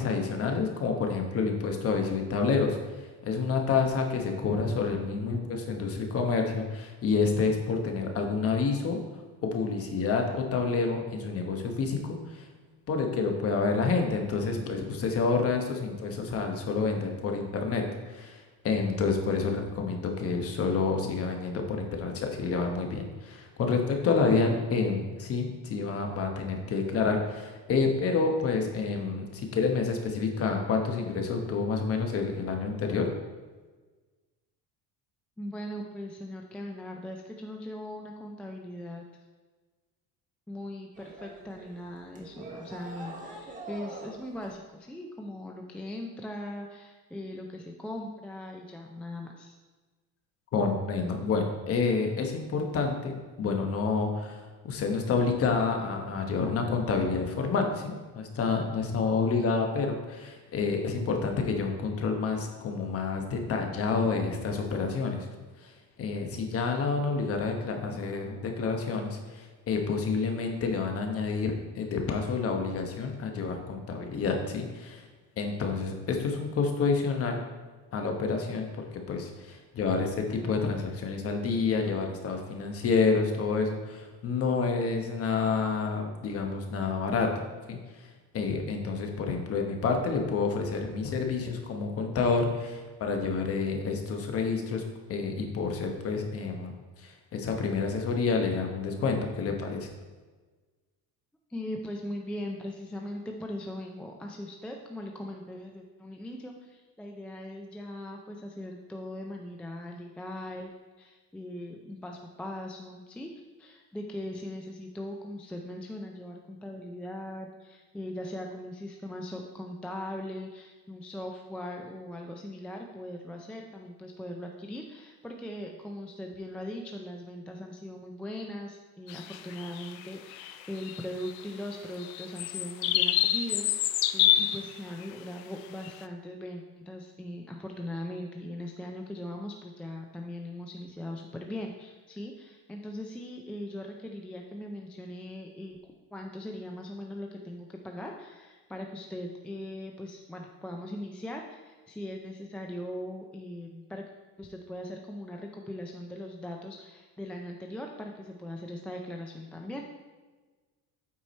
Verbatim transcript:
adicionales, como por ejemplo el impuesto a aviso en tableros. Es una tasa que se cobra sobre el mismo impuesto de industria y comercio, y este es por tener algún aviso o publicidad o tablero en su negocio físico por el que lo pueda ver la gente. Entonces pues usted se ahorra estos impuestos al solo vender por internet. Entonces por eso les recomiendo que solo siga vendiendo por internet, si así le va muy bien. Con respecto a la D I A N, eh, sí, sí va, va a tener que declarar, eh, pero pues eh, si quieres me especifica cuántos ingresos tuvo más o menos el, el año anterior. Bueno, pues señor Kevin, la verdad es que yo no llevo una contabilidad muy perfecta ni nada de eso, ¿no? O sea, es, es muy básico, ¿sí? Como lo que entra, eh, lo que se compra y ya, nada más. Comprendo. Bueno, eh, es importante, bueno, no, usted no está obligada a, a llevar una contabilidad formal, ¿sí? No está, no está obligada, pero eh, es importante que lleve un control más, como más detallado de estas operaciones. Eh, si ya la van a obligar a, decla- a hacer declaraciones, eh, posiblemente le van a añadir eh, de paso la obligación a llevar contabilidad, ¿sí? Entonces, esto es un costo adicional a la operación porque pues llevar este tipo de transacciones al día, llevar estados financieros, todo eso, no es nada, digamos, nada barato, ¿sí? Eh, entonces, por ejemplo, de mi parte le puedo ofrecer mis servicios como contador para llevar eh, estos registros, eh, y por ser pues em, esa primera asesoría le dan un descuento. ¿Qué le parece? Eh, pues muy bien, precisamente por eso vengo hacia usted, como le comenté desde un inicio, la idea es ya pues hacer todo de manera legal, eh, un paso a paso, ¿sí? De que si necesito, como usted menciona, llevar contabilidad, eh, ya sea con un sistema so- contable, un software o algo similar, poderlo hacer, también pues poderlo adquirir, porque como usted bien lo ha dicho, las ventas han sido muy buenas, eh, afortunadamente el producto y los productos han sido muy bien acogidos. Eh, y pues se han logrado bastantes ventas, eh, afortunadamente, y en este año que llevamos pues ya también hemos iniciado súper bien, ¿sí? Entonces sí, eh, yo requeriría que me mencione eh, cu- cuánto sería más o menos lo que tengo que pagar para que usted, eh, pues bueno, podamos iniciar. Si es necesario, eh, para que usted pueda hacer como una recopilación de los datos del año anterior para que se pueda hacer esta declaración también.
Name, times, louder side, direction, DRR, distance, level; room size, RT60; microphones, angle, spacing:
voice 1, 0.0-2.8 3.2-9.0 9.4-12.4 12.9-33.1 50.5-65.3 65.6-65.7 66.0-75.0 75.4-77.4 77.9-78.7 79.1-87.3 87.7-87.8 88.3-94.8 95.1-96.7 97.0-99.9, left 4 dB, 40° left, 3 dB, 1.1 m, -28 dB
voice 2, 35.4-39.1 40.5-49.5 101.5-110.7 111.0-113.3 113.6-154.0 154.4-159.9, left 1 dB, 5° left, 1 dB, 0.3 m, -40 dB
sound 1, 40.9-44.5, right 2 dB, 20° right, 1.2 m, -44 dB
sound 2, 129.1-131.4 132.0-134.7 135.0-135.1 135.8-135.9, left 12 dB, 70° left, 0.5 m, -27 dB
8.4 x 4.7 x 4.3 m, 1.3 s
cardioid pair, 150°, 38 cm